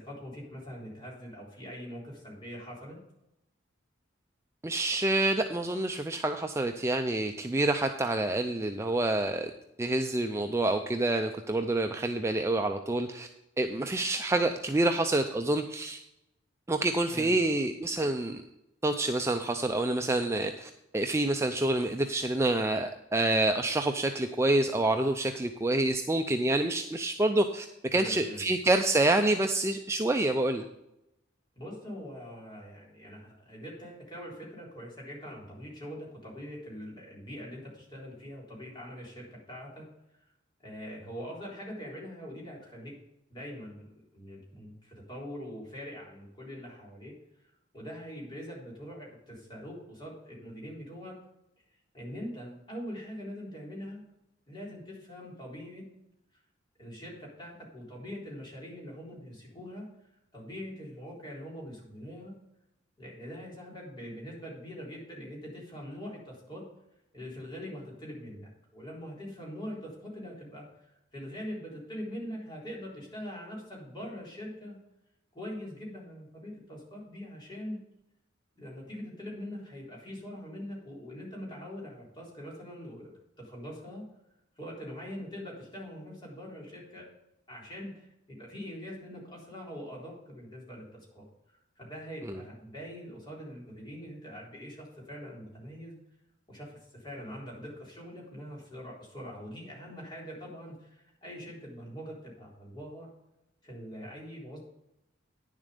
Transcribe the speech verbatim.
فاطمه فيك مثلا اتهزت او في اي موقف سلبيه حصلت؟ مش لأ، ما أظنش ما فيش حاجة حصلت يعني كبيرة حتى على الأقل اللي هو تهِز الموضوع أو كده، أنا كنت برضه أنا باخلّي بالي أوي على طول. آآ ما فيش حاجة كبيرة حصلت أظن. ممكن يكون امم. في مثلًا touch مثلًا حصل أو أنا مثلًا آآ في مثلًا شغل ما قدرتش إن أنا آآ أشرحه بشكل كويس أو أعرضه بشكل كويس، ممكن يعني مش مش برضه ما كانش إمم، في إمم. كارثة يعني بس شوية باقول لك. بُص، هو يعني أنا قدرت أكوّن فكرة كويسة جدًا عن طبيعة شغلك وطبيعة ال البيئة اللي أنت بتشتغل فيها وطبيعة عمل الشركة بتاعتك. آآ هو أفضل حاجة تعملها ودي اللي هتخلّيك دايمًا م م في تطوّر وفارق عن كل اللي حواليك، وده هيبرزك بطرق الصاروخ قصاد المديرين بتوعك، إن أنت أول حاجة لازم تعملها، لازم تفهم طبيعة الشركة بتاعتك وطبيعة المشاريع اللي هم بيمسكوها، طبيعة المواقع اللي هم بيصمموها، لإن ده هيساعدك ب بنسبة كبيرة جدًا إن أنت تفهم نوع التاسكات اللي في الغالب هتطلب منك، ولمّا هتفهم نوع التاسكات اللي هتبقى في الغالب بتطلب منك، هتقدر تشتغل على نفسك برّه الشركة كويس جدًا عن طبيعة التاسكات دي، عشان لمّا تيجي تطلب منك هيبقى في سرعة منك، و وإن أنت متعوّد على الtask مثلًا وتخلّصها في وقت معيّن، وتقدر تشتغل على نفسك برّه الشركة، عشان يبقى في إنجاز منك أسرع وأدق بالنسبة للتاسكات. فده إمم. هيبقى باين قصاد المديرين إن أنت قد إيه شخص فعلًا متميز، وشخص فعلًا عندك دقة في شغلك مع السرع السرعة، ودي أهم حاجة طبعًا أي شركة برمجة بتبقى طالباها في ال أي موظف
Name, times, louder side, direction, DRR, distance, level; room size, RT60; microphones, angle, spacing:
voice 1, 0.0-3.0 17.1-17.3 27.9-28.4 31.5-39.9 40.6-42.9 43.3-47.1 47.7-51.2 51.9-54.0 54.5-55.8 56.8-59.8 60.3-62.3 63.0-66.6 67.1-74.8 75.3-77.8 78.6-83.1 83.4-84.0 84.6-87.1 87.5-90.8 91.1-96.0 96.5-103.1 103.6-104.6, equal, 25° left, -4 dB, 4.0 m, -43 dB
voice 2, 4.6-9.5 9.8-13.3 13.6-16.0 16.7-18.4 18.8-27.7 27.9-30.6 92.2-92.4, right 2 dB, 15° right, 5 dB, 0.5 m, -27 dB
10.0 x 7.4 x 5.1 m, 0.87 s
head